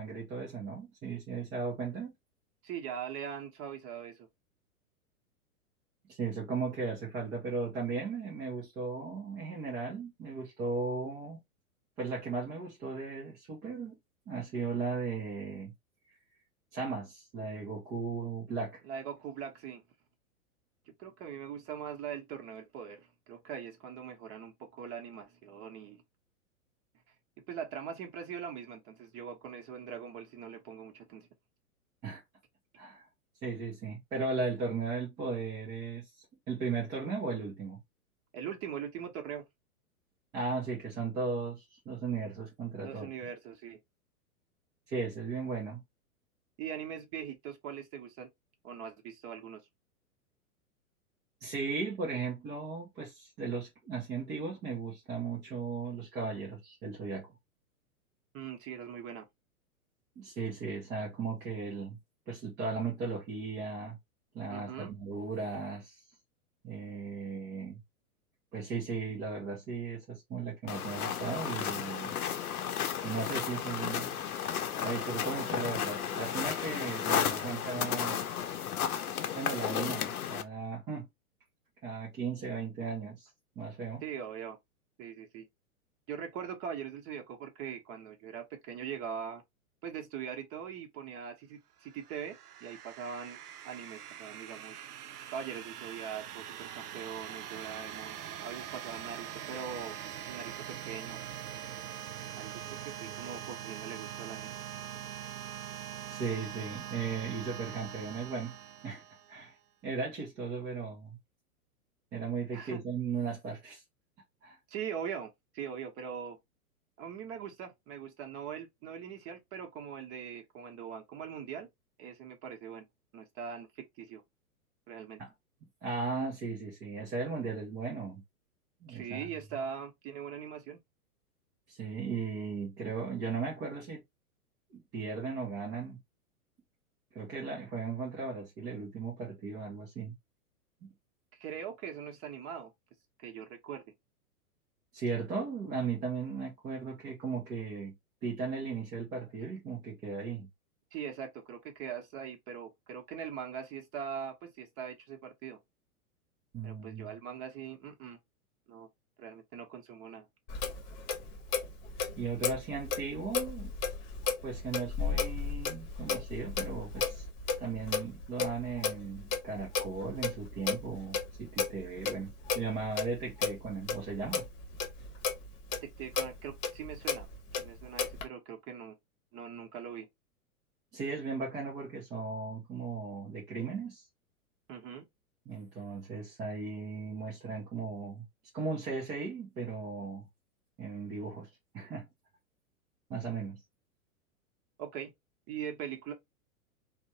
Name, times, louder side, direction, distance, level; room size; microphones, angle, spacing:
voice 1, 0.0-2.1 6.1-11.4 12.0-14.0 14.3-15.7 16.7-18.8 32.0-32.2 32.8-33.1 33.4-36.1 36.5-37.8 40.3-43.1 44.9-45.8 51.4-57.4 60.2-62.0 62.3-64.0 64.3-66.0 66.6-67.8 68.5-72.1 73.0-74.2 74.8-78.2 78.7-78.9 79.3-81.1 81.8-83.3 83.6-84.0 106.1-108.5 108.8-109.0 109.3-109.5 109.8-111.2 112.1-113.8 114.4-114.6 125.2-125.3 125.8-128.2 128.8-129.3 131.7-134.0 134.7-136.0 137.1-140.1 140.8-140.9 144.9-147.9 148.2-150.5 156.5-157.1 162.1-163.7 164.4-167.2 167.6-174.5 180.9-184.0 185.5-188.3 188.5-190.3 190.8-191.5 191.7-192.1 193.1-193.6, right 4 dB, 10° right, 0.3 m, -36 dB
voice 2, 2.6-4.3 18.8-19.8 21.0-26.0 27.5-31.3 38.3-39.4 42.8-43.8 46.6-48.3 48.6-49.6 58.3-59.2 64.5-64.9 84.0-84.6 85.0-85.5 86.1-89.4 89.8-93.4 93.6-94.8 95.3-98.2 98.4-100.0 100.3-101.2 102.4-104.6 112.5-112.8 114.7-116.4 117.0-121.7 122.0-122.9 123.1-124.2 124.9-125.2 128.9-130.8 141.4-142.7 143.2-143.8 150.9-155.6 156.6-158.2 158.7-158.9 159.2-160.3 175.8-177.3 177.6-178.9 179.3-180.1 184.7-185.1 194.8-195.1 195.5-196.1, right 8 dB, 30° right, 0.9 m, -41 dB
sound 1, 70.7-80.4, left 9 dB, 75° left, 0.7 m, -33 dB
sound 2, 91.9-109.5, right 10 dB, 85° right, 0.5 m, -43 dB
Clock, 160.5-178.2, left 5 dB, 35° left, 0.9 m, -35 dB
3.2 x 2.1 x 2.7 m
hypercardioid pair, 115°, 44 cm